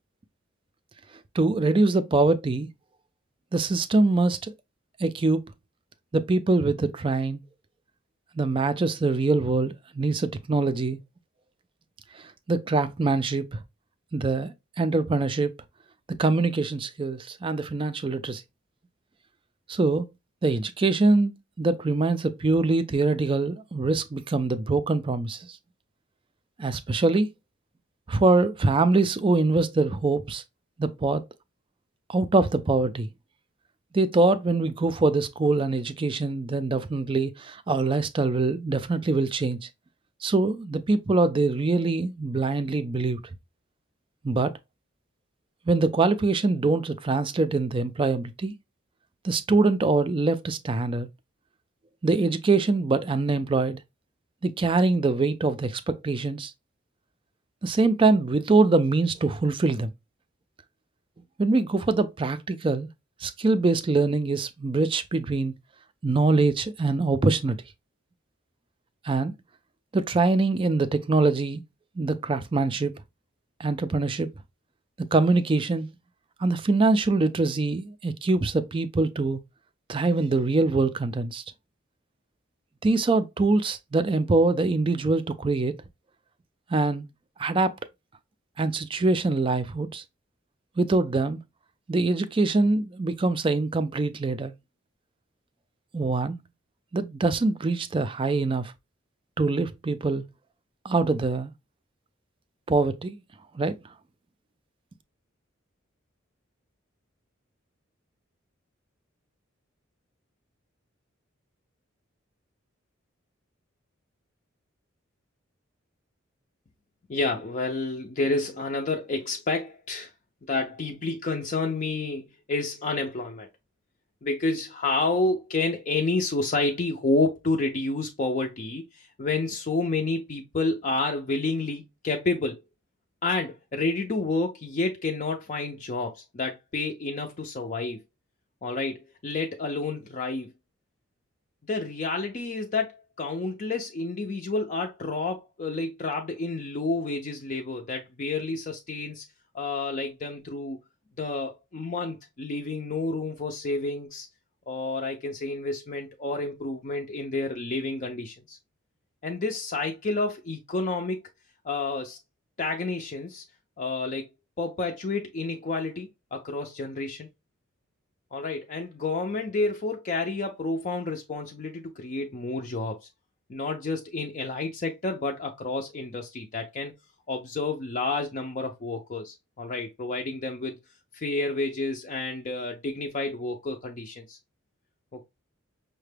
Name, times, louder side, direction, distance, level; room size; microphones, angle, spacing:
voice 1, 1.3-2.7 3.5-4.5 5.0-5.5 6.1-7.4 8.4-11.0 12.5-13.6 14.1-15.5 16.2-18.4 19.7-20.1 20.4-25.5 26.6-27.3 28.1-30.4 30.8-31.2 32.1-33.1 33.9-39.6 40.2-43.2 44.2-44.5 45.7-48.5 49.2-51.1 52.0-53.8 54.4-56.5 57.6-59.9 61.4-62.9 63.2-65.5 66.0-67.6 69.0-69.3 69.9-71.6 72.0-72.9 73.6-74.3 75.1-75.9 76.4-79.4 79.9-81.4 82.8-85.8 86.7-87.1 87.4-87.7 88.6-90.0 90.8-91.4 91.9-94.5 95.9-96.4 96.9-98.7 99.4-100.2 100.8-101.5 102.7-103.2 103.5-103.8, right 3 dB, 25° right, 0.3 m, -24 dB
voice 2, 117.1-120.1 120.5-123.5 124.2-132.6 133.2-138.0 138.6-140.5 141.7-149.2 149.5-150.8 151.2-154.3 154.7-158.6 159.2-161.2 161.6-162.2 162.6-163.4 163.8-164.3 164.6-167.3 168.3-173.1 173.5-176.9 177.3-180.8 181.1-184.4 185.1-185.2, left 3 dB, 35° left, 0.4 m, -29 dB
5.6 x 2.2 x 3.3 m
head